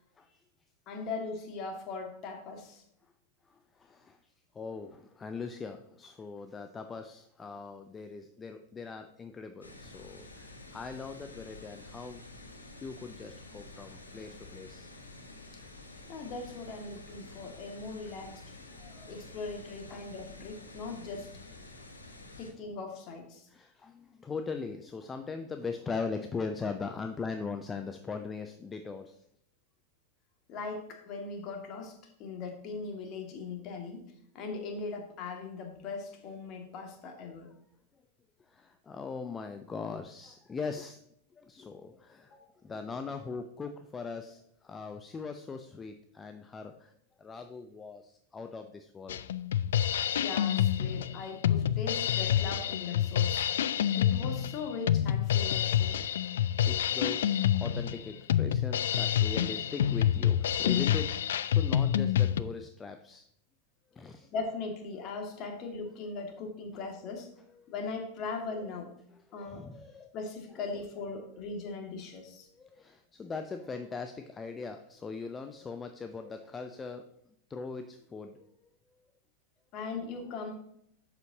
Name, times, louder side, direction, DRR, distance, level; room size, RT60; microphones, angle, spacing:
voice 1, 0.9-2.8 16.1-18.4 19.1-21.3 22.4-23.5 30.5-34.0 34.3-37.5 42.3-42.4 50.2-53.5 53.9-56.0 64.3-67.3 67.7-68.9 69.3-69.6 70.1-72.5 79.7-80.5, left 4 dB, 35° left, 4 dB, 2.1 m, -39 dB
voice 2, 3.4-12.2 12.8-14.9 18.8-19.2 19.9-20.0 23.5-29.2 38.4-41.0 41.3-46.9 47.2-49.2 56.6-63.3 63.9-64.3 67.5-67.7 68.6-68.8 69.1-70.1 71.1-71.3 72.5-77.1 77.5-78.5 80.3-80.5, left 4 dB, 15° left, 7 dB, 0.6 m, -40 dB
sound 1, 9.6-22.5, left 2 dB, 75° left, 1.4 m, -49 dB
Drum kit, 49.1-62.4, left 10 dB, 60° left, 0.4 m, -27 dB
11.5 x 8.0 x 2.9 m, 0.72 s
figure-of-eight pair, 90°, 0 cm